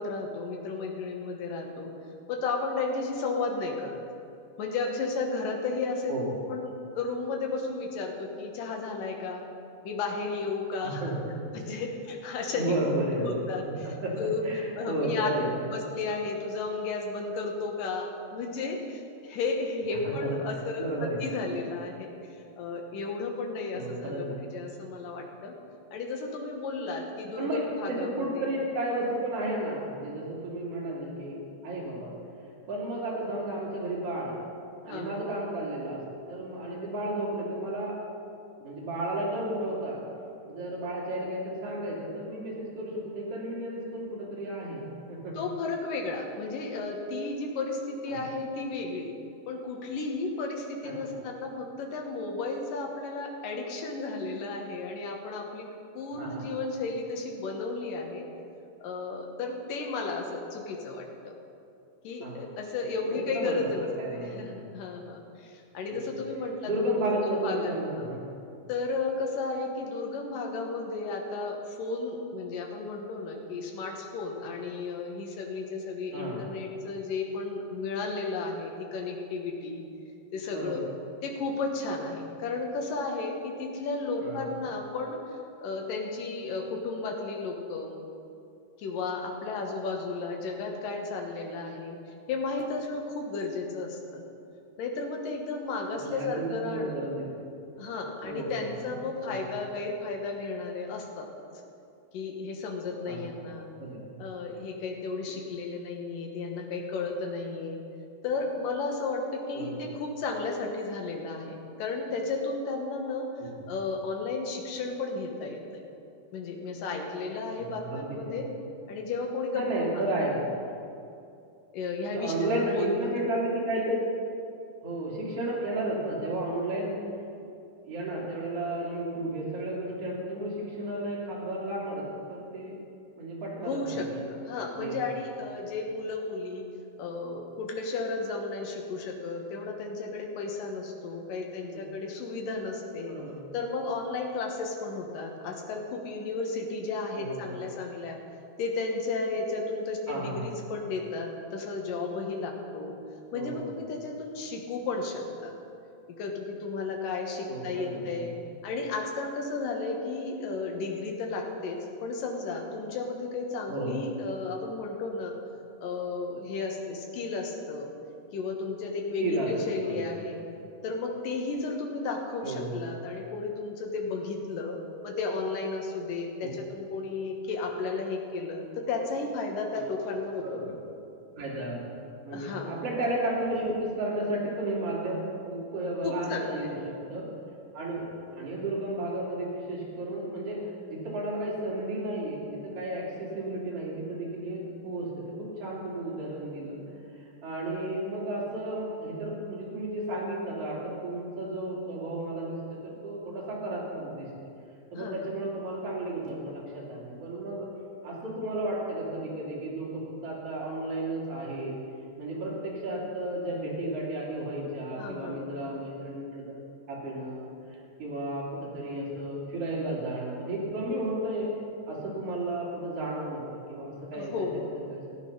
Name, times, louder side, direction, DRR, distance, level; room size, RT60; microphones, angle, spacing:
voice 1, 0.0-1.9 2.3-4.0 4.6-6.1 6.5-9.5 9.8-11.1 11.5-12.7 13.2-13.9 14.2-14.4 14.8-15.3 15.7-20.9 21.2-22.1 22.6-24.2 24.5-25.5 25.9-28.4 34.9-35.2 45.4-49.1 49.5-55.7 55.9-58.3 58.8-61.3 62.0-66.7 67.2-68.1 68.7-79.8 80.3-80.8 81.2-85.2 85.6-88.0 88.8-92.0 92.3-94.2 94.8-97.0 97.8-101.3 102.1-103.7 104.2-107.8 108.2-113.3 113.7-115.8 116.3-118.5 118.9-120.0 121.7-123.1 133.6-136.6 137.0-143.1 143.5-148.2 148.6-153.0 153.3-155.5 156.2-158.3 158.6-165.3 165.8-167.9 168.3-170.5 170.8-180.8 182.3-182.7 186.0-186.7 204.9-205.2 215.0-215.4 224.1-224.7, left 3 dB, 75° left, 2 dB, 2.9 m, -33 dB
voice 2, 10.8-11.4 11.6-11.7 12.5-13.3 13.8-14.2 14.4-15.5 19.9-20.4 20.8-21.2 23.7-24.5 27.4-27.6 27.9-31.4 31.6-32.1 32.7-34.4 34.8-38.0 38.6-40.0 40.5-45.4 48.1-48.2 50.8-51.2 56.2-56.5 62.2-62.4 63.1-64.6 66.6-68.2 76.1-76.4 80.5-80.9 84.2-84.5 95.9-97.3 98.2-98.7 99.2-99.4 103.1-103.5 103.8-104.2 109.5-109.9 113.4-113.5 117.6-118.4 119.5-120.5 122.1-124.0 124.8-127.0 127.8-132.8 133.2-134.3 134.7-135.1 141.6-141.8 143.1-143.4 147.2-147.6 150.1-150.5 153.3-153.8 157.5-158.3 163.7-164.0 169.2-169.5 169.8-170.0 172.4-172.8 180.4-180.7 181.4-181.9 182.2-187.3 187.7-196.8 197.1-204.3 204.9-207.7 208.0-211.8 212.2-216.5 216.9-217.5 218.0-221.5 221.9-225.1, right 1 dB, 45° right, -5 dB, 3.7 m, -33 dB
16.0 x 9.1 x 5.6 m, 2.5 s
omnidirectional pair, 4.1 m